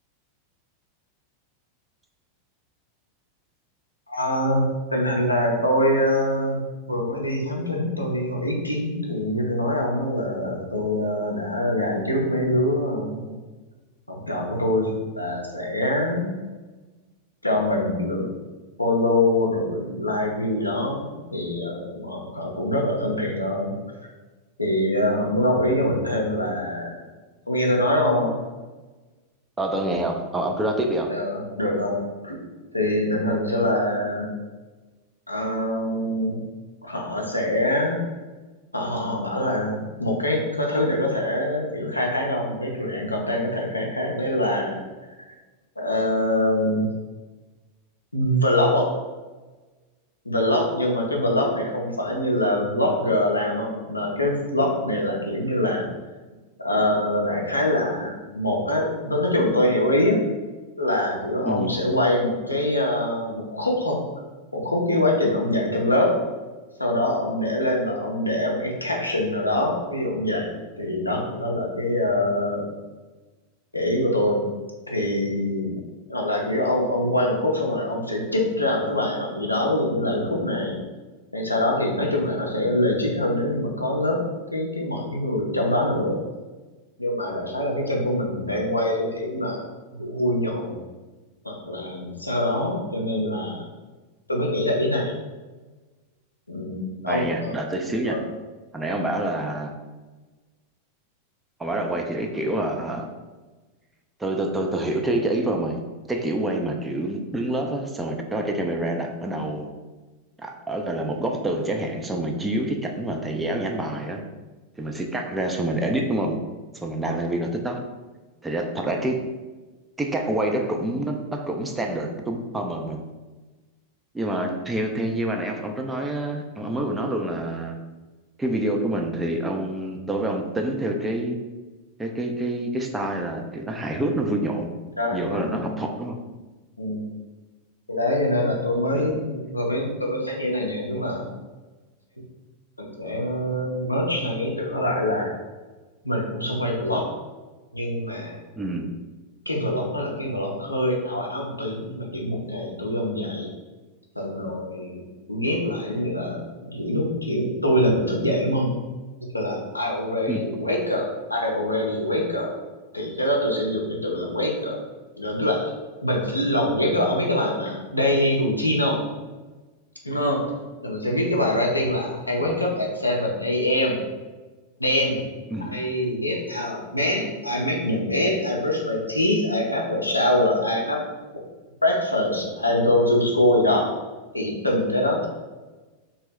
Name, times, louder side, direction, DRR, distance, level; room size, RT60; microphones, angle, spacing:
voice 1, 4.1-6.6 6.9-13.4 14.2-16.3 17.4-18.3 18.8-23.8 24.6-27.0 27.5-28.4 31.1-32.4 32.7-34.3 35.3-36.4 36.8-38.0 38.7-44.8 45.8-46.9 48.1-48.9 50.2-55.9 56.6-60.2 60.8-64.0 64.5-66.2 66.8-72.7 73.7-74.4 74.9-75.8 76.1-80.8 81.3-84.2 84.5-86.2 87.0-89.6 89.9-90.8 91.4-93.6 94.3-95.1 96.5-97.5 98.0-98.2 135.0-135.8 136.8-137.0 137.9-141.2 142.8-145.3 146.0-147.1 147.7-148.3 149.5-153.5 154.2-158.7 159.3-162.6 162.9-164.8 165.2-165.7 166.0-169.0 170.0-170.4 170.8-174.0 174.8-175.2 175.6-181.0 181.8-183.9 184.3-185.3, left 1 dB, 85° left, -1 dB, 0.5 m, -24 dB
voice 2, 29.6-31.1 61.4-61.8 97.1-98.2 98.7-99.7 101.6-103.1 104.2-105.8 106.1-109.7 110.4-114.2 114.8-116.4 116.7-117.8 118.4-119.2 120.0-123.0 124.1-127.8 128.4-131.4 132.0-134.7 135.1-136.2 138.9-139.2 148.6-148.9 160.3-160.4 172.4-172.6 175.5-175.7, right 1 dB, 10° right, 2 dB, 0.4 m, -27 dB
2.9 x 2.3 x 3.2 m, 1.2 s
figure-of-eight pair, 90°, 0 cm